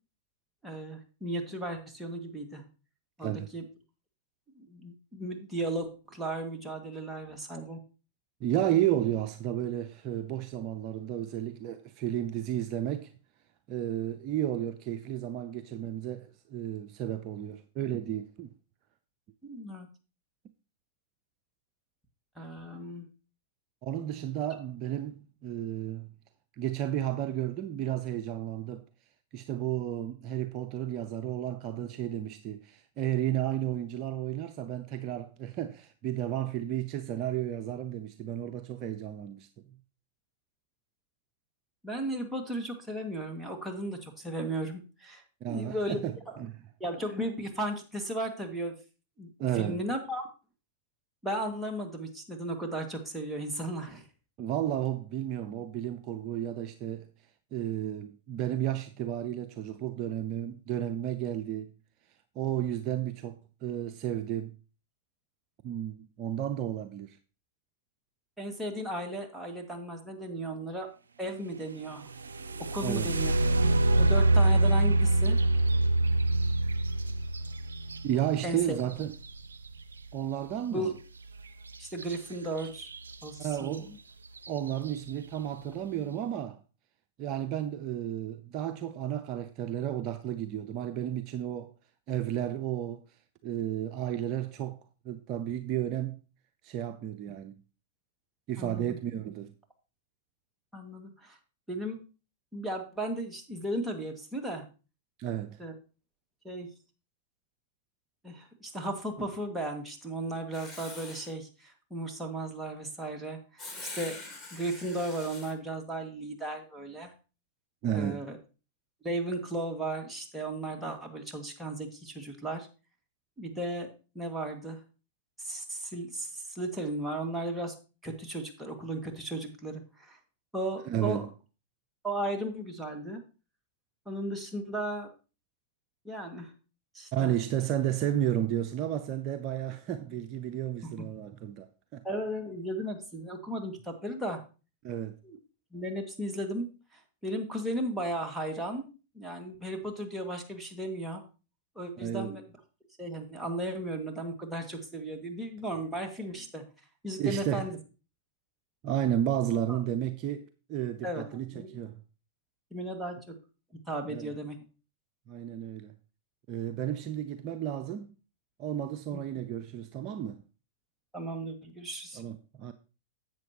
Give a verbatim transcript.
Eee, minyatür versiyonu gibiydi. Evet. Oradaki mü diyaloglar, mücadeleler vs. Ya, iyi oluyor aslında böyle, eee, boş zamanlarında özellikle film, dizi izlemek, eee, iyi oluyor. Keyifli zaman geçirmemize s eee, sebep oluyor. Öyle diyeyim. Evet. Emm Onun dışında benim, eee, geçen bir haber gördüm, biraz heyecanlandım. İşte, bu Harry Potter'ın yazarı olan kadın şey demişti: "Eğer yine aynı oyuncular oynarsa ben tekrar bir devam filmi için senaryo yazarım." demişti. Ben orada çok heyecanlanmıştım. Ben Harry Potter'ı çok sevemiyorum ya. O kadını da çok sevemiyorum. İii, Ya. böyle ya, çok büyük bir fan kitlesi var tabii o f Evet. filmin ama ben anlamadım hiç neden o kadar çok seviyor insanlar. Vallahi o bilmiyorum, o bilim kurgu ya da, işte, eee, benim yaş itibariyle çocukluk dönemim dönemime geldi. O yüzden birçok, eee, sevdim. Hımm, ondan da olabilir. En sevdiğin aile aile denmez, ne deniyor onlara? Ev mi deniyor? Okul mu Evet. deniyor? O dört taneden hangisi? Ya, En işte, sevdiğin. zaten onlardan mı? Bu, işte, Gryffindor He, o olsun onların ismini tam hatırlamıyorum ama yani ben, eee, daha çok ana karakterlere odaklı gidiyordum. Hani, benim için o evler, o, eee, aileler çok da büyük bir önem şey yapmıyordu yani, ifade Anladım. etmiyordu. Anladım. Benim ya, ben de iş izledim tabii hepsini de. Evet. Eee, şey eh, işte, Hufflepuff'u beğenmiştim. Onlar biraz daha böyle şey, umursamazlar vs. İşte, Gryffindor var, onlar biraz daha lider böyle. Evet. Eee, Ravenclaw var, işte, onlar daha böyle çalışkan, zeki çocuklar. Bir de ne vardı? S Sil Slytherin var. Onlar da biraz kötü çocuklar, okulun kötü çocukları. O Evet. o o ayrım güzeldi. Onun dışında, yani, Yani, işte işte, sen de sevmiyorum diyorsun ama sen de bayağı bilgi biliyormuşsun onun hakkında. Evet, evet, izledim hepsini. Okumadım kitapları da. Evet. Filmlerin hepsini izledim. Benim kuzenim bayağı hayran. Yani, Harry Potter diyor, başka bir şey demiyor. O yüzden ben şey, hani, anlayamıyorum neden bu kadar çok seviyor diye. Bir normal film işte. Yüzüklerin İşte. Efendisi. Aynen, bazılarının demek ki, eee, Evet. dikkatini çekiyor. Kimine daha çok hitap ediyor Evet. demek. Aynen öyle. Eee, benim şimdi gitmem lazım. Olmadı sonra yine görüşürüz, tamam mı? Tamamdır, görüşürüz. Tamam.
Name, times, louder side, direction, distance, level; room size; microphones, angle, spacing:
voice 1, 0.6-2.6 3.2-3.6 4.6-7.8 19.4-19.9 22.4-23.1 41.8-46.0 46.3-46.4 46.8-48.7 49.2-49.3 49.6-50.3 51.2-54.0 68.4-70.9 71.2-72.1 72.6-73.3 74.0-75.4 78.4-78.8 80.7-80.9 81.8-82.9 83.2-83.8 98.6-99.0 100.7-101.4 101.7-102.0 102.5-104.6 105.6-105.7 106.4-106.7 108.2-113.7 114.0-114.2 114.5-117.1 117.9-118.3 119.0-122.7 123.4-123.9 124.1-124.8 125.4-127.7 128.0-130.2 130.5-131.2 132.0-133.2 134.1-135.1 136.0-136.5 136.9-137.3 140.8-141.1 142.0-144.4 145.2-145.4 145.7-148.9 149.1-151.2 151.8-152.4 153.0-156.6 157.0-157.8 159.7-159.8 161.0-161.2 161.5-161.7 162.7-163.3 163.7-164.6 169.1-169.2 171.1-172.2, right 1 dB, 5° right, 2.0 m, -35 dB
voice 2, 3.2-3.5 8.4-13.1 13.7-18.5 23.8-26.1 26.6-28.8 29.3-39.8 45.4-46.6 49.4-49.8 54.4-57.1 57.5-61.7 62.3-64.6 65.6-67.2 72.8-73.2 78.0-79.1 80.1-80.9 83.4-83.9 84.5-86.6 87.2-91.7 92.1-94.8 95.0-96.2 96.6-97.5 98.5-99.5 105.2-105.6 117.8-118.2 130.9-131.3 137.1-142.0 144.8-145.2 152.0-152.3 157.2-157.7 158.8-162.0 164.1-164.3 165.3-165.9 166.5-168.1 168.6-170.4 172.1-172.7, right 11 dB, 40° right, 0.6 m, -32 dB
sound 1, 72.1-79.9 82.0-82.1 82.6-83.1 83.7-83.8 84.4-84.7, right 1 dB, 80° right, 0.5 m, -25 dB
Writing, 110.5-111.3 113.6-115.5, left 2 dB, 15° left, 2.7 m, -43 dB
10.5 x 8.1 x 3.0 m
hypercardioid pair, 100°, 0 cm